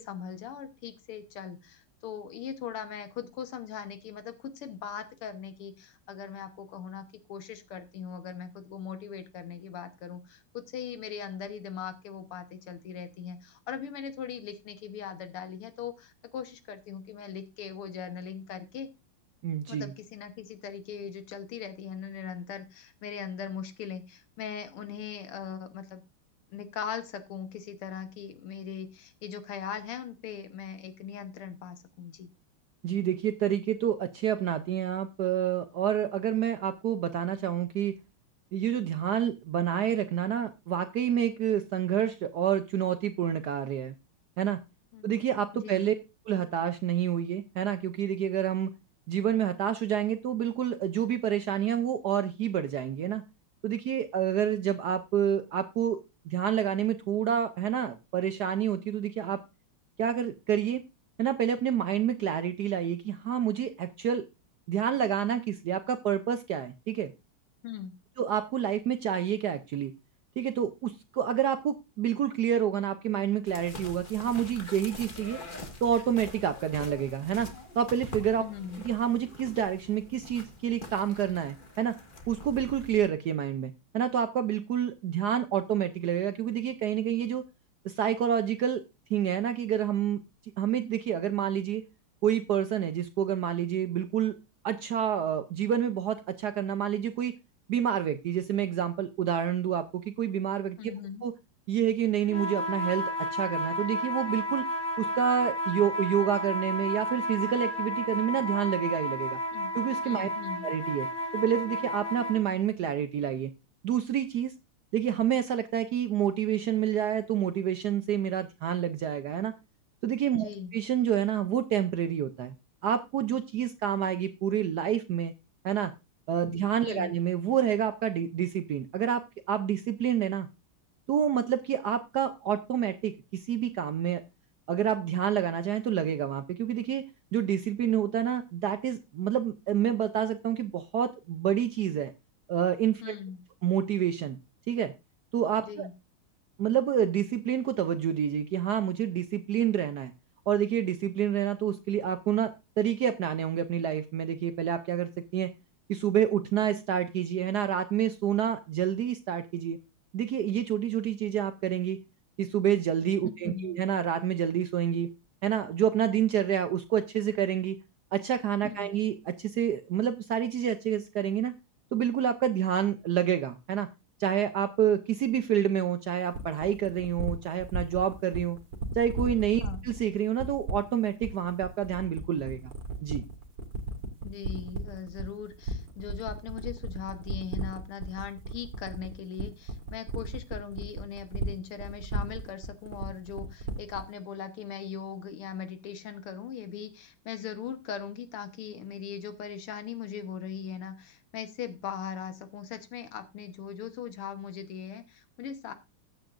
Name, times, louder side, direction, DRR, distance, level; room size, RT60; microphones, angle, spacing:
voice 1, 0.0-18.9 19.7-26.0 26.5-32.3 44.9-45.2 45.5-45.8 67.6-67.9 78.4-78.9 100.8-101.2 109.5-109.7 110.0-110.6 120.3-120.7 126.5-126.6 126.8-127.1 143.0-143.4 145.7-145.9 163.2-163.7 168.6-168.9 179.6-179.8 184.2-205.7, left 8 dB, 85° left, 9 dB, 2.1 m, -40 dB
voice 2, 19.4-19.9 32.8-38.0 38.5-43.9 44.4-44.6 45.0-45.9 46.3-48.7 49.1-53.2 53.6-56.0 56.3-59.4 60.0-60.8 61.2-64.2 64.7-67.1 68.2-69.9 70.4-75.4 75.8-77.5 77.8-78.4 78.8-82.0 82.3-87.4 87.8-88.8 89.1-90.2 90.6-91.8 92.2-94.4 94.6-97.3 97.7-100.8 101.2-101.3 101.7-104.6 105.0-109.4 109.7-110.3 110.6-111.1 111.3-113.5 113.8-114.5 114.9-119.5 120.0-122.6 122.8-125.3 125.6-125.9 126.3-130.5 131.1-134.2 134.7-137.0 137.3-142.1 142.5-143.1 143.6-144.4 144.7-144.9 145.3-145.9 146.6-150.1 150.5-155.5 155.9-159.8 160.1-162.0 162.4-165.1 165.4-167.8 168.1-171.5 171.9-173.9 174.2-178.6 178.9-182.7 183.0-183.2, right 9 dB, 70° right, 10 dB, 1.0 m, -28 dB
sound 1, 73.5-83.1, left 1 dB, 25° left, 1.5 m, -44 dB
sound 2, 102.3-112.5, equal, 55° left, 3.0 m, -32 dB
sound 3, 176.3-194.1, right 2 dB, 85° right, 2.7 m, -34 dB
14.5 x 9.0 x 2.5 m, 0.26 s
omnidirectional pair, 2.4 m